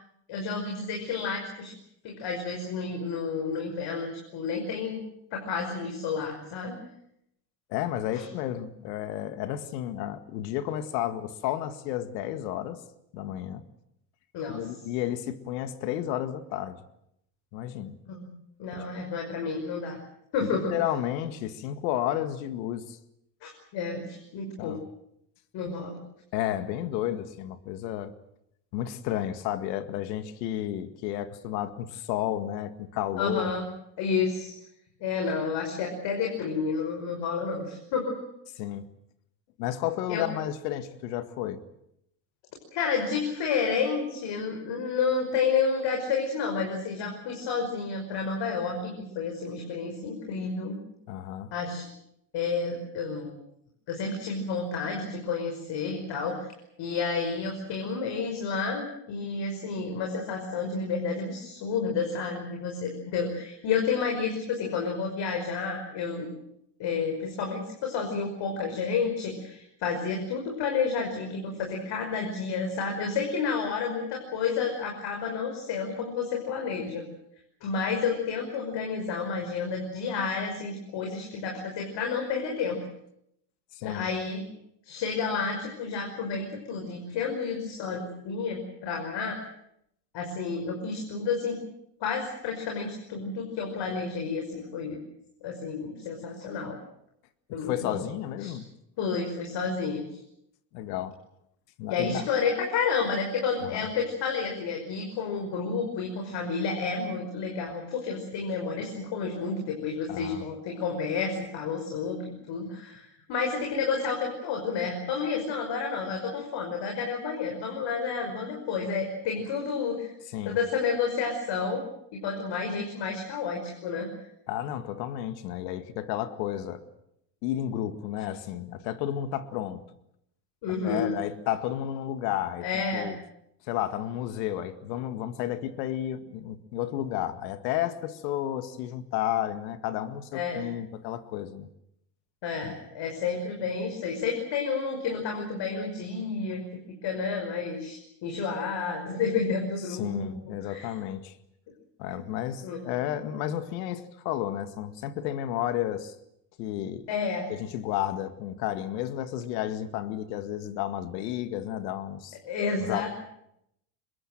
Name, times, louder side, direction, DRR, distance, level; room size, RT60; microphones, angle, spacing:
voice 1, 0.3-1.7 2.0-5.0 5.3-6.8 8.1-8.3 14.3-14.6 18.1-18.3 18.6-20.0 20.3-20.7 23.4-24.7 25.5-26.0 33.2-33.7 34.0-34.5 35.0-38.1 40.1-40.3 42.7-50.8 51.5-51.9 52.3-53.4 53.9-56.5 56.8-66.3 66.8-77.0 77.6-82.8 83.8-84.4 84.8-89.4 90.1-91.6 92.0-95.0 95.4-96.8 97.5-98.0 98.4-98.5 99.0-100.0 101.9-120.1 120.5-121.8 122.1-124.1 130.6-131.1 132.6-133.1 140.3-140.7 142.4-146.6 147.0-150.3 150.6-150.9 152.6-152.8 157.1-157.5 162.5-163.1, left 5 dB, 55° left, 3 dB, 5.6 m, -30 dB
voice 2, 7.7-12.8 13.1-13.7 14.5-16.8 17.5-18.0 18.7-18.8 20.4-23.0 24.6-24.8 26.3-28.1 28.7-33.5 38.6-38.9 39.6-41.6 51.1-51.5 83.8-84.1 97.5-98.7 100.7-101.1 101.8-102.2 103.7-103.9 110.1-110.4 120.3-120.6 124.5-126.8 127.4-129.8 130.8-132.7 132.9-133.2 133.7-141.7 142.6-142.7 149.9-151.3 152.0-156.1 156.6-157.1 157.5-162.4 162.8-163.1, left 12 dB, 80° left, 10 dB, 2.1 m, -32 dB
25.0 x 21.5 x 7.7 m, 0.78 s
supercardioid pair, 100°, 49 cm